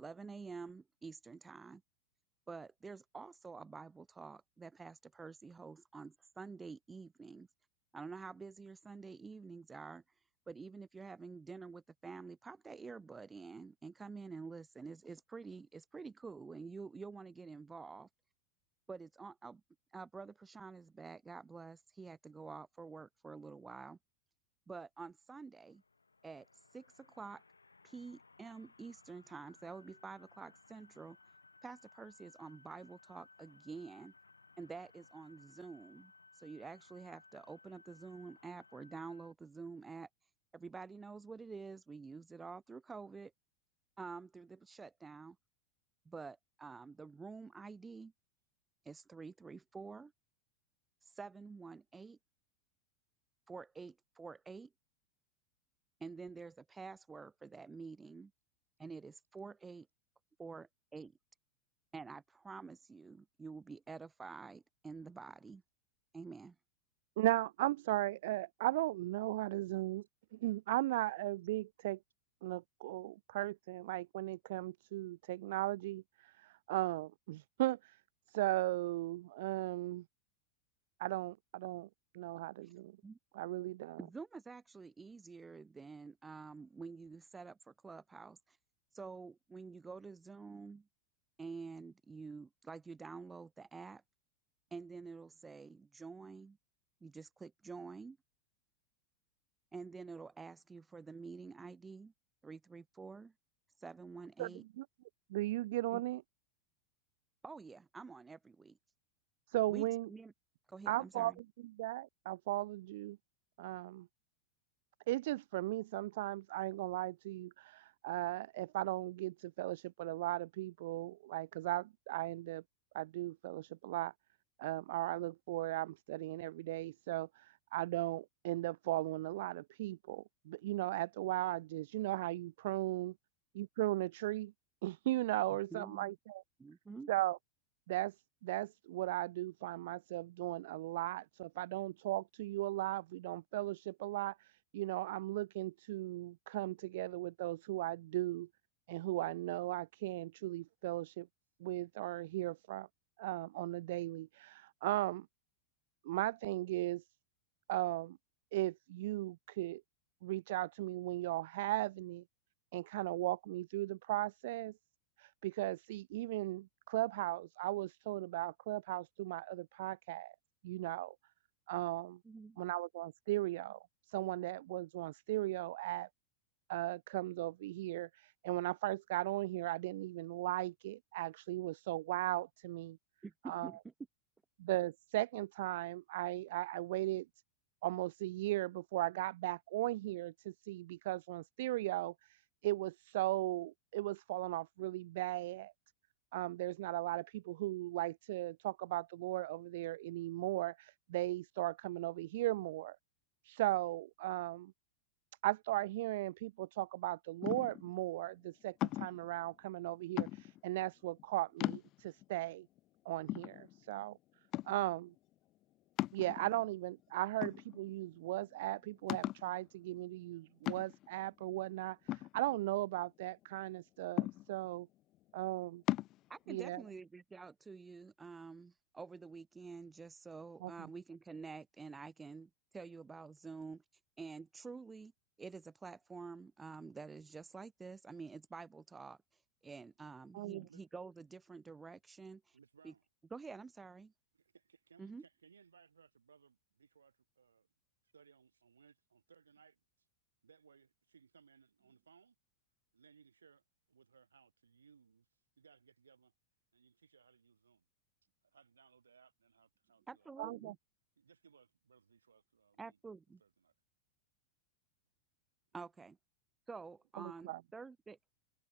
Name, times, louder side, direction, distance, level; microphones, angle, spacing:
voice 1, 0.0-1.8 2.5-7.5 7.9-10.0 10.5-18.1 18.9-19.6 19.9-24.0 24.7-25.8 26.2-26.5 26.7-27.4 27.8-31.2 31.6-34.1 34.6-40.1 40.5-43.3 44.0-45.4 46.0-48.1 48.8-50.1 51.0-52.2 53.5-54.7 56.0-58.3 58.8-59.9 60.4-61.1 61.9-65.6 66.1-66.5 82.6-82.7 83.0-83.2 84.0-88.6 88.9-90.9 91.4-94.0 94.7-96.6 97.0-98.2 99.7-102.1 102.4-103.3 103.8-104.6 105.9-106.0 107.4-108.8 109.7-110.3 110.7-111.4 135.7-136.1 136.6-137.1 172.2-172.6 183.2-183.8 226.3-233.8 234.2-235.1 235.4-239.2 239.6-242.5 242.8-242.9 243.3-244.1 245.0-245.2 260.1-260.8 262.8-263.4 265.7-266.2 266.7-268.2, right 4 dB, 15° right, 1.1 m, -49 dB
sound 1, 25.6-39.3, left 4 dB, 80° left, 2.3 m, -63 dB
voice 2, 67.2-70.0 70.3-72.0 72.4-78.0 78.3-80.0 81.0-81.9 82.1-83.0 83.3-84.0 104.4-104.8 105.3-106.2 109.5-110.1 110.9-113.2 113.6-114.1 115.1-122.6 122.9-124.1 124.6-133.1 133.5-134.5 134.8-136.4 137.1-137.4 137.9-138.2 138.4-148.5 148.9-151.3 151.6-152.9 153.2-155.3 156.0-157.0 157.7-158.2 158.5-159.8 160.2-162.2 162.7-164.7 165.2-170.3 170.6-171.2 171.7-172.2 172.6-176.1 176.7-183.0 183.4-183.7 184.6-187.3 187.8-195.7 196.3-203.0 203.4-204.7 205.4-212.7 213.1-214.2 214.7-215.1 216.1-224.9 225.3-225.8 226.5-226.8 230.6-230.7 240.3-240.7 260.4-260.7 267.2-267.6, right 16 dB, 55° right, 0.5 m, -37 dB
sound 2, 207.4-207.9 208.8-209.2 210.2-210.7 211.2-211.3 211.6-212.2 212.8-212.9 213.3-214.0 214.5-214.9 216.0-216.7 217.4-218.1 218.4-218.5 219.1-219.5 220.7-221.1 222.1-223.0 224.2-224.8 225.9-226.1, left 16 dB, 35° left, 0.6 m, -38 dB
voice 3, 242.5-243.0 244.3-247.7 248.1-249.8 250.4-252.4 252.9-253.6 253.9-255.3 255.6-256.3 256.7-257.8 258.5-260.3 261.2-263.0 263.4-263.7, right 6 dB, 70° right, 5.6 m, -65 dB
figure-of-eight pair, 90°, 0 cm